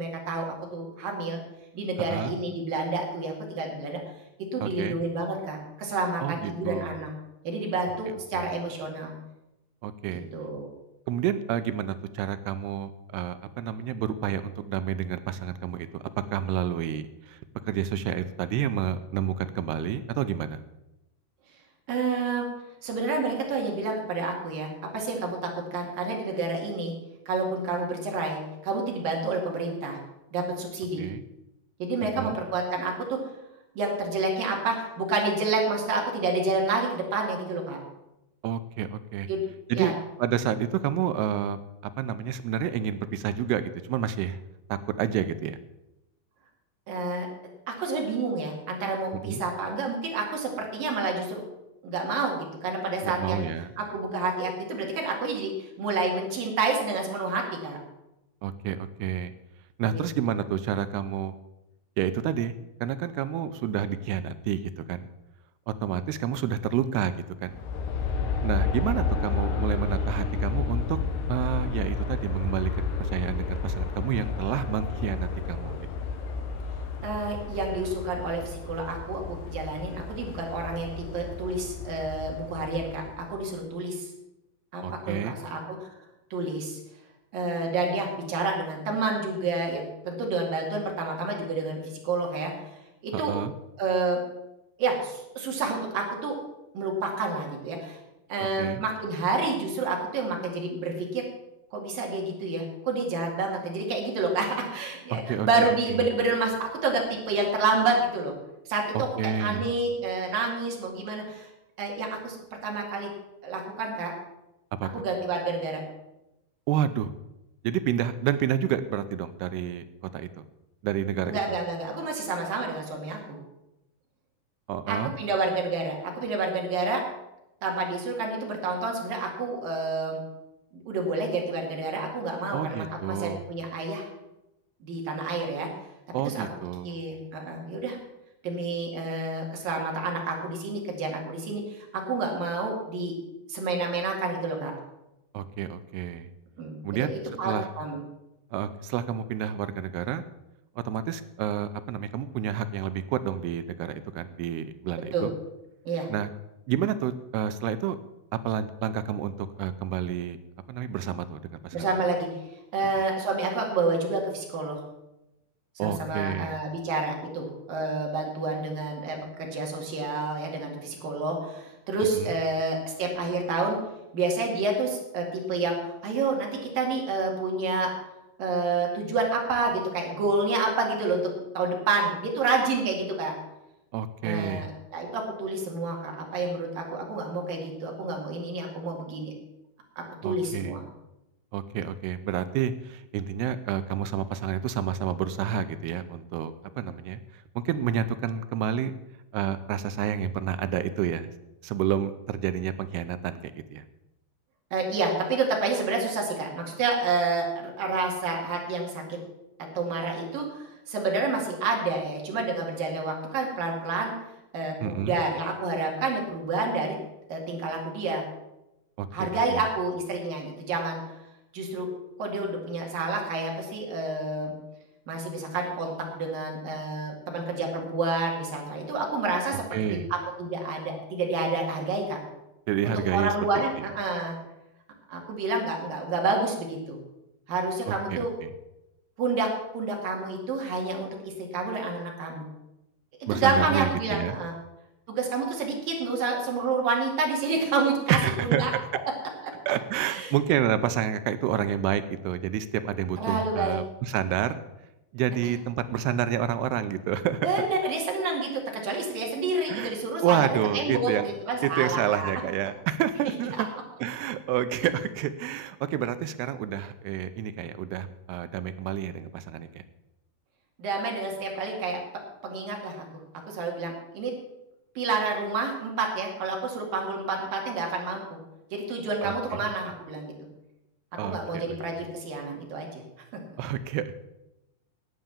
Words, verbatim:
Mereka tahu aku tuh hamil di negara Heeh. ini, di Belanda tuh ya, aku tinggal di Belanda, itu Oke. dilindungi banget Kak, Oh keselamatan ibu dan gitu. anak. Jadi dibantu Oke secara oke. emosional. Oke. Gitu. Kemudian, eee, gimana tuh cara kamu, eee, apa namanya, berupaya untuk damai dengan pasangan kamu itu? Apakah melalui pekerja sosial itu tadi yang menemukan kembali atau gimana? Mmm, sebenarnya mereka tuh hanya bilang kepada aku ya, "Apa sih yang kamu takutkan? Karena di negara ini, kalaupun kamu bercerai, kamu tuh dibantu oleh pemerintah, dapat subsidi." Oke. Jadi mereka Mhm. memperkuatkan aku tuh, yang terjeleknya apa, bukannya jelek, maksudnya aku tidak ada jalan lagi ke depannya gitu loh Kak. Oke oke. Git Jadi ya. pada saat itu kamu, eee, apa namanya, sebenarnya ingin berpisah juga gitu, cuman masih takut aja gitu ya? Eee, aku sebenarnya bingung ya, antara mau Mhm. pisah apa enggak, mungkin aku sepertinya malah justru nggak mau gitu, karena pada Nggak saat mau yang ya? aku buka hati aku itu berarti kan akunya jadi mulai mencintai s dengan sepenuh hati Kak. Oke oke. Nah terus Gitu. gimana tuh cara kamu ya itu tadi, karena kan kamu sudah dikhianati gitu kan, otomatis kamu sudah terluka gitu kan. Nah gimana tuh kamu mulai menata hati kamu untuk, eee, ya itu tadi, mengembalikan kepercayaan dengan pasangan kamu yang telah mengkhianati kamu gitu? Eee, yang diusulkan oleh psikolog aku, aku jalanin, aku nih bukan orang yang tipe tulis, eee, buku harian Kak, aku disuruh tulis. Apa keluh Oke. kesah aku, tulis. Eee, dan ya bicara dengan teman juga, ya tentu dengan bantuan pertama-tama juga dengan psikolog ya. Itu, Heeh. eee, ya su susah untuk aku tuh melupakanlah gitu ya. Eee, Oke. makin hari justru aku tuh yang makin jadi berpikir, "Kok bisa dia gitu ya? Kok dia jahat banget ya?" Jadi kayak gitu loh Kak. Ya Oke oke baru di oke. bener-bener mas aku tuh agak tipe yang terlambat gitu loh. Saat itu aku kayak Oke. panik, eee, nangis, mau gimana. Eee, yang aku s pertama kali lakukan Kak, Apa aku tuh? ganti warga negara. Waduh, jadi pindah dan pindah juga berarti dong dari kota itu? Dari negara Enggak itu? enggak enggak enggak, aku masih sama-sama dengan suami aku. Aku Heeh. pindah warga negara aku pindah warga negara, tanpa disuruh kan itu bertahun-tahun sebenarnya aku, mmm, udah boleh ganti warga negara, aku nggak mau Oh karena aku masih ada gitu. punya ayah di tanah air ya. Tapi Oh terus aku gitu. pikir, heeh, ya udah demi, eee, keselamatan anak aku di sini, kerjaan aku di sini, aku nggak mau disemena-menakan gitu loh Kak. Oke oke. Mhm, itu Kemudian itu paling setelah pertama. heeh, setelah kamu pindah warga negara, otomatis, eee, apa namanya, kamu punya hak yang lebih kuat dong di negara itu kan, di Belanda itu. Betul, Nah, iya. gimana tuh, eee, setelah itu apa lan langkah kamu untuk, eee, kembali, apa namanya, bersama tuh dengan pasangan Bersama kamu? lagi, eee, suami aku, aku bawa juga ke psikolog. Sama-sama, Oke. eee, bicara itu, eee, bantuan dengan, eee, pekerja sosial ya, dengan psikolog. Terus, Mhm. eee, setiap akhir tahun biasanya dia tuh s eee, tipe yang, "Ayo nanti kita nih, eee, punya, eee, tujuan apa," gitu, kayak goal-nya apa gitu loh untuk tahun depan. Dia tuh rajin kayak gitu Kak. Eee, Oke. nah itu aku tulis semua Kak, apa yang menurut aku, aku nggak mau kayak gitu, aku nggak mau ini, ini aku mau begini. Aku tulis Oke. semua. Oke oke. Berarti intinya, eee, kamu sama pasangan itu sama-sama berusaha gitu ya untuk, apa namanya, mungkin menyatukan kembali, eee, rasa sayang yang pernah ada itu ya, sebelum terjadinya pengkhianatan kayak gitu ya? Eee, iya, tapi tetap aja sebenarnya susah sih Kak, maksudnya, eee, rasa hati yang sakit atau marah itu sebenarnya masih ada ya, cuma dengan berjalannya waktu kan pelan-pelan, eee, Mhm. pudar. Yang aku harapkan ya perubahan dari, eee, tingkah laku dia. Oke Hargai oke. aku istrinya gitu, jangan justru, "Kok dia udah punya salah kayak apa sih, eee, masih misalkan kontak dengan, eee, teman kerja perempuan," misalkan. Itu aku merasa seperti Oke. aku tidak ada tidak diada hargai Kak. Tidak Untuk dihargai orang seperti luarnya itu ya? heeh, aku bilang, "Nggak nggak nggak bagus begitu. Harusnya kamu Oke tuh, oke. pundak pundak kamu itu hanya untuk istri kamu dan anak-anak kamu." Itu gampang Bersamanya ya aku gitu bilang, ya? heeh. "Tugas kamu tuh sedikit, nggak usah seluruh wanita di sini kamu kasih pundak." Mungkin, eee, pasangan Kakak itu orang yang baik gitu, jadi setiap ada yang butuh, Terlalu eee, baik. bersandar, jadi Heeh. tempat bersandarnya orang-orang gitu. Bener, dia seneng gitu, terkecuali istrinya sendiri gitu, disuruh sandarnya ke Waduh, itu tembok yang gitu kan itu yang salah ya. salahnya Kak ya. Iya. Oke oke. Oke berarti sekarang udah, eee, ini Kak ya, udah, eee, damai kembali ya dengan pasangannya Kak? Damai dengan setiap kali kayak pe pengingatlah aku. Aku selalu bilang, "Ini pilarnya rumah empat ya, kalau aku suruh panggul empat-empatnya nggak akan mampu. Jadi tujuan kamu tuh ke Oke. mana?" Aku bilang gitu. "Aku nggak mau Oke jadi oke. prajurit kesiangan," itu aja. Oke.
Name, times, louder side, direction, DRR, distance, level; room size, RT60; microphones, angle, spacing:
voice 1, 0.0-1.4 1.7-4.0 4.5-7.1 7.4-9.1 10.3-10.7 21.9-22.5 22.8-26.9 27.3-30.0 30.3-31.0 31.8-33.2 33.8-37.8 39.3-39.4 39.7-39.9 46.9-47.3 47.7-51.4 51.8-53.4 53.8-57.8 59.9-60.0 77.0-84.1 84.7-85.9 86.3-86.8 87.3-92.7 93.0-93.4 93.8-94.2 94.8-96.4 96.7-98.0 98.3-101.3 101.7-108.4 108.7-111.5 111.8-113.1 113.4-114.1 114.9-115.8 121.3-123.4 124.9-127.0 127.6-130.2 130.7-134.1 134.8-135.7 136.2-136.4 136.8-138.0 138.4-143.1 143.5-144.7 146.6-148.0 155.1-155.3 155.9-156.1 161.7-162.3 162.7-164.8 165.8-173.8 174.1-177.9 178.4-181.3 181.6-183.4 184.2-189.3 190.0-190.8 204.7-209.2 209.8-214.1 214.5-217.0 217.3-218.2 219.1-221.0 221.5-221.9 222.2-224.5 225.1-232.2 232.8-234.4 235.1-237.0 237.5-238.3 239.2-239.5 239.7-242.5 243.2-244.5 245.1-248.7 250.1-250.3 253.2-253.8 255.4-255.5 257.4-262.3 270.8-272.0 272.4-273.0 273.4-274.3 275.0-278.4 278.7-280.3 281.2-283.0, right 3 dB, 60° right, 0 dB, 3.9 m, -29 dB
voice 2, 2.0-2.3 4.6-5.0 6.2-7.0 8.3-8.5 9.8-10.3 11.1-16.0 16.3-17.4 17.7-20.6 31.0-31.2 32.0-32.4 38.4-39.3 39.7-39.9 40.2-41.6 42.0-44.4 44.7-45.6 49.2-49.4 53.0-53.7 58.4-59.3 59.8-61.3 62.0-62.5 62.8-65.1 65.7-67.1 67.4-67.6 68.4-71.0 71.3-75.8 84.8-85.4 93.1-93.5 98.6-98.8 105.1-106.0 108.9-109.7 114.8-115.0 116.7-117.1 117.6-119.8 120.1-120.4 120.8-121.4 124.7-125.1 132.5-133.4 136.1-137.0 145.3-146.3 146.8-147.2 147.4-147.7 148.5-150.2 150.8-155.3 156.1-156.3 156.7-158.0 158.3-160.4 160.7-161.9 165.8-166.5 172.2-172.3 183.9-184.7 190.2-190.7 191.5-198.9 199.3-201.3 201.6-203.8 214.8-215.2 219.0-219.6 229.7-230.1 232.7-233.3 237.9-238.5 243.3-244.4 248.1-248.6 249.7-254.6 255.1-257.5 259.7-261.3 261.6-263.5 264.0-269.8 279.2-279.3 281.2-282.0 283.6-284.1, right 10 dB, 90° right, 13 dB, 2.7 m, -29 dB
Aircraft, 67.4-83.5, left 4 dB, 90° left, 3.3 m, -31 dB
11.0 x 9.1 x 7.1 m, 0.93 s
omnidirectional pair, 4.7 m